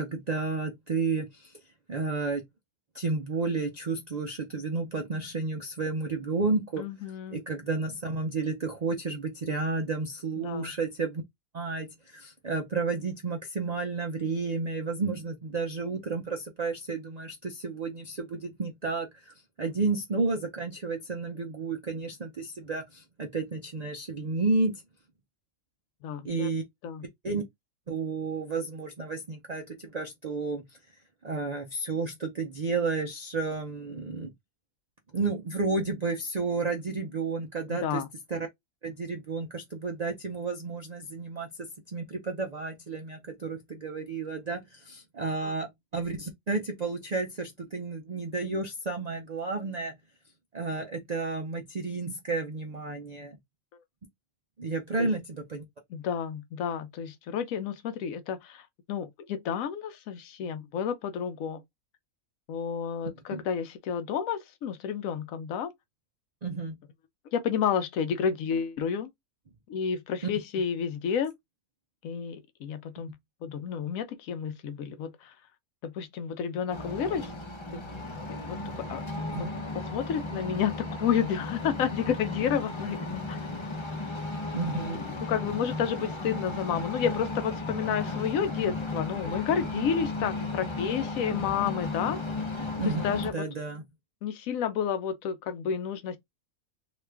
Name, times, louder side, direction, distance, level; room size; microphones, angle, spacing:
voice 1, 0.0-1.6 1.9-2.4 2.9-6.8 7.3-11.2 11.5-24.8 26.2-26.6 27.2-27.4 27.9-30.6 31.2-34.3 35.1-38.0 38.3-38.5 38.8-49.9 50.5-53.4 54.6-55.6 63.3-63.4 66.4-66.7 79.3-79.5 84.5-85.0 92.8-93.8, right 3 dB, 60° right, 0.4 m, -32 dB
voice 2, 6.8-7.4 10.4-10.7 26.0-26.5 26.8-27.1 37.7-38.1 45.4-45.5 55.0-55.1 55.9-61.6 62.5-65.7 67.3-69.1 69.7-71.3 72.0-75.3 75.8-77.3 77.7-77.8 78.3-79.0 79.3-79.5 79.7-83.0 83.3-83.4 84.7-92.2 92.5-93.5 94.2-96.2, left 7 dB, 75° left, 1.0 m, -31 dB
sound 1, 76.7-93.3, left 2 dB, 35° left, 0.5 m, -35 dB
2.9 x 2.4 x 3.3 m
omnidirectional pair, 1.5 m